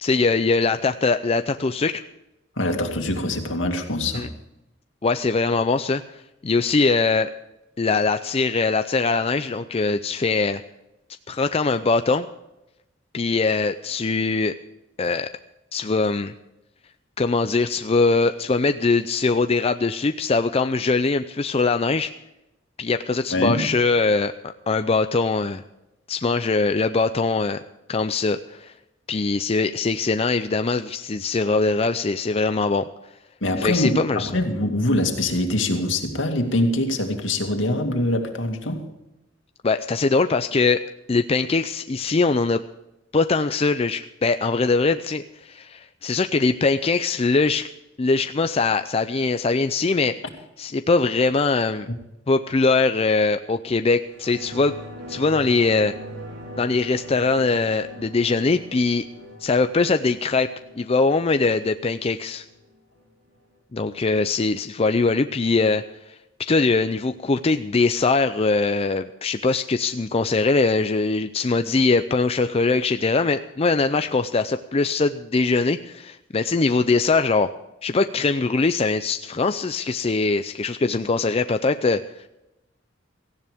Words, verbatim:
Tu sais, il y a, il y a la tarte, à- la tarte au sucre. Ouais, la tarte au sucre, c'est pas mal, je pense, ça. Mm. Ouais, c'est vraiment bon ça. Il y a aussi euh, la, la tire, euh, la tire à la neige. Donc, euh, tu fais, tu prends comme un bâton, puis euh, tu, euh, tu vas, hum, comment dire, tu vas, tu vas mettre de- du sirop d'érable dessus, puis ça va quand même geler un petit peu sur la neige. Puis après ça, tu Ouais. bâches ça, euh, un bâton, euh, tu manges euh, le bâton euh, comme ça. Puis c'est c'est excellent, évidemment, vu que c'est du sirop d'érable, c'est c'est vraiment bon. Mais Fait après, que c'est pas vous, mal ça. après, vous, vous, la spécialité chez vous, c'est pas les pancakes avec le sirop d'érable euh, la plupart du temps? Ben, c'est assez drôle parce que les pancakes ici, on en a pas tant que ça. Là. Je- Ben, en vrai de vrai, tu sais, c'est sûr que les pancakes, log- logiquement, ça, ça vient, ça vient d'ici, mais c'est pas vraiment euh, populaire euh, au Québec. Tu sais, tu vas, tu vas dans les, euh, dans les restaurants euh, de déjeuner, puis ça va plus être des crêpes. Il va avoir moins de, de pancakes. Donc, euh, c'est, c'est, faut aller où aller. Puis, euh, puis toi, de- niveau côté dessert, euh, je sais pas ce que tu me conseillerais. Là. Je- tu m'as dit euh, pain au chocolat, et cetera. Mais moi, honnêtement, je considère ça plus ça de déjeuner. Mais tu sais, niveau dessert, genre, je sais pas, crème brûlée, ça vient de France? Ça? Est-ce que c'est c'est quelque chose que tu me conseillerais peut-être? euh?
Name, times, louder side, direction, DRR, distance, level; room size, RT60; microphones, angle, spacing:
voice 1, 0.0-2.0 4.1-4.3 5.0-6.0 6.4-7.3 7.8-10.6 11.3-12.3 13.1-14.5 15.0-15.3 15.7-16.3 17.2-22.1 22.8-24.3 24.7-25.6 26.1-27.6 27.9-28.7 29.1-32.9 33.6-34.3 39.6-40.8 41.1-42.6 43.1-47.7 48.0-50.2 50.6-51.9 52.3-54.8 55.1-55.9 56.6-59.0 59.4-60.5 60.8-62.4 63.7-65.8 66.4-77.5 77.8-82.0, left 3 dB, 30° left, 9 dB, 0.5 m, -22 dB
voice 2, 2.6-4.3 23.3-23.7 33.4-38.8, left 1 dB, 75° left, 4 dB, 2.3 m, -23 dB
sound 1, 54.0-63.1 63.4-63.5, equal, 65° right, 5.4 m, -41 dB
17.5 x 15.5 x 3.5 m, 0.90 s
head